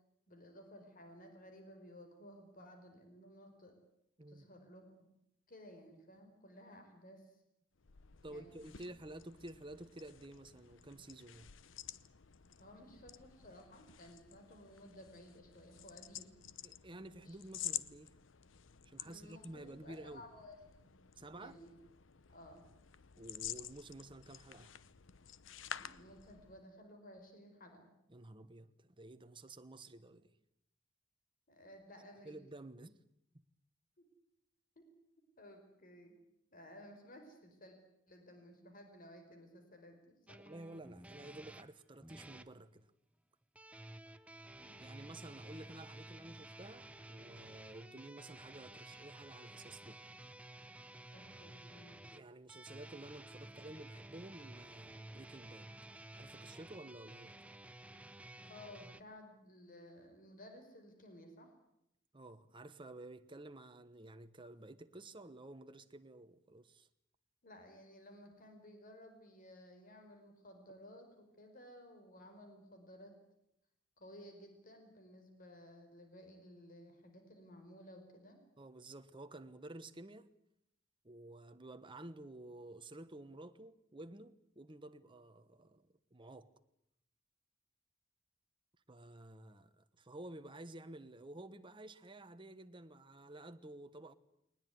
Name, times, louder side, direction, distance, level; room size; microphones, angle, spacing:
voice 1, 0.3-3.7 4.3-5.1 5.5-7.4 8.3-8.6 12.6-16.3 17.2-17.4 19.0-20.9 21.3-21.7 22.3-22.6 25.7-27.9 31.5-32.4 34.0-34.1 34.7-34.8 35.4-36.2 36.5-37.8 38.1-40.4 44.6-44.8 51.1-52.0 58.5-61.5 67.4-73.2 74.0-78.4, left 1 dB, 45° left, 4.9 m, -56 dB
sound 1, 7.8-26.7, left 11 dB, 70° left, 0.8 m, -50 dB
voice 2, 8.2-11.5 16.6-18.2 18.8-20.3 21.2-21.6 23.2-24.7 28.1-30.3 32.2-33.0 40.4-42.9 44.8-50.0 52.1-55.7 56.1-57.4 62.1-66.9 78.6-80.3 81.0-86.5 88.9-94.1, right 1 dB, 25° right, 1.2 m, -52 dB
sound 2, 40.3-42.5 43.5-59.0, right 1 dB, 5° right, 0.9 m, -53 dB
21.0 x 20.0 x 9.3 m
head